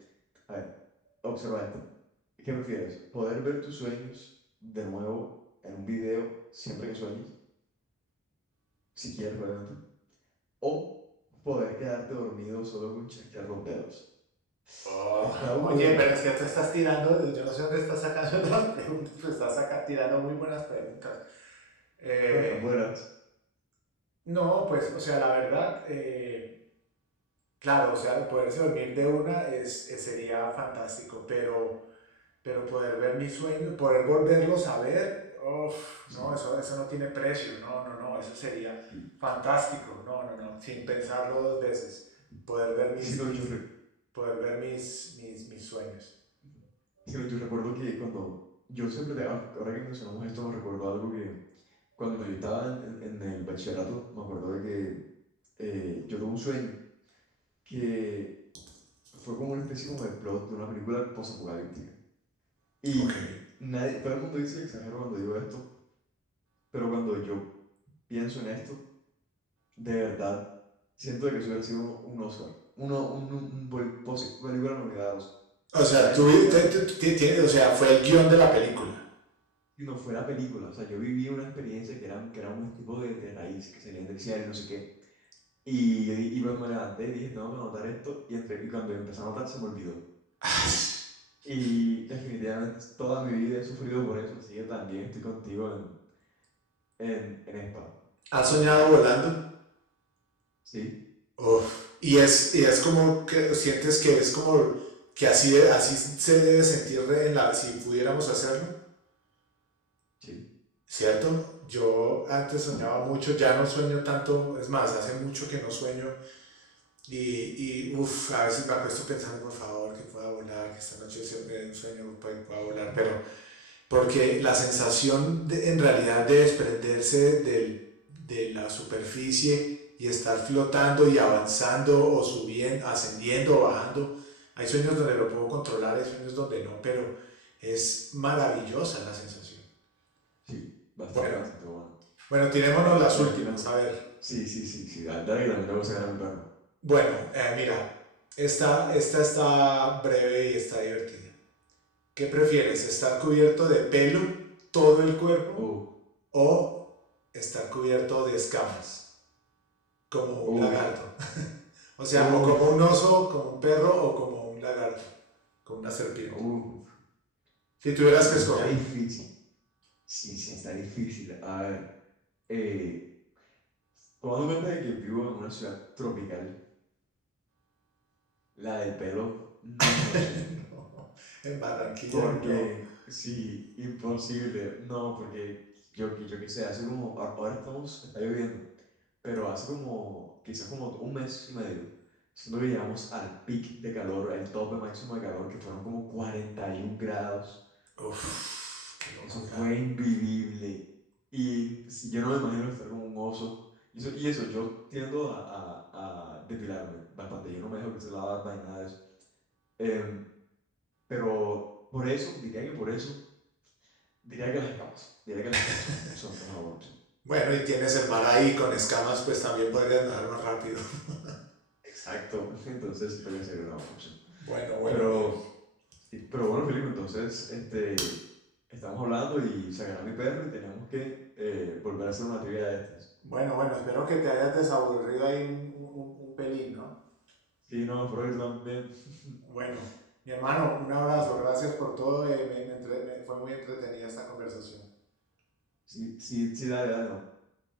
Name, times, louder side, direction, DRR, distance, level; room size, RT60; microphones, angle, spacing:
voice 1, 1.2-1.8 2.4-4.3 4.6-5.3 5.6-6.3 6.5-7.3 9.0-9.8 10.6-10.9 11.4-14.0 14.7-16.0 22.3-22.9 36.1-36.3 38.9-39.0 43.0-43.6 47.1-48.3 48.7-51.4 52.0-55.0 55.6-56.7 57.7-58.3 59.2-61.9 62.8-63.1 63.6-65.6 66.7-67.4 68.1-68.8 69.8-70.4 71.0-72.5 72.8-75.2 75.9-76.7 79.8-84.8 85.7-90.0 91.4-95.9 97.0-97.9 98.5-98.9 100.7-100.9 110.2-110.4 112.7-112.9 122.6-123.0 140.5-140.6 141.0-141.9 142.8-143.6 144.2-146.4 155.6-155.8 160.5-161.0 162.2-162.5 166.3-166.8 168.2-169.2 170.1-171.8 172.5-173.0 174.2-176.5 178.6-179.3 179.6-180.4 182.1-182.8 183.1-185.5 185.9-188.6 189.2-191.8 192.4-197.5 199.2-200.8 201.3-203.6 203.9-208.9 209.8-210.2 211.1-211.6 211.9-213.2 214.2-216.8 221.8-224.6 224.9-225.3 226.1-228.2 228.7-233.0 237.7-239.4 239.7-239.9 241.2-241.3 245.9-247.2, right 1 dB, 5° right, -6 dB, 0.6 m, -34 dB
voice 2, 14.9-21.2 22.0-22.6 24.3-26.5 27.6-31.8 32.4-38.7 39.2-42.0 42.5-43.4 44.1-46.0 63.1-63.2 75.7-79.0 90.4-91.0 98.3-99.4 101.4-104.7 105.2-108.7 110.9-116.4 117.1-127.7 128.1-129.6 130.0-134.1 134.6-137.1 137.6-139.6 141.1-141.4 142.3-143.9 146.8-147.9 148.4-151.2 152.2-154.4 154.7-155.6 156.3-156.7 157.3-159.0 160.1-160.9 161.2-161.5 162.0-165.1 165.7-166.3 167.8-168.7 179.8-182.6 198.0-199.6 215.5-216.5 217.2-221.3 221.9-222.1 224.4-225.2 233.2-236.9 239.4-239.9 240.3-244.8, right 2 dB, 80° right, -1 dB, 0.5 m, -26 dB
2.4 x 2.0 x 2.6 m, 0.77 s
head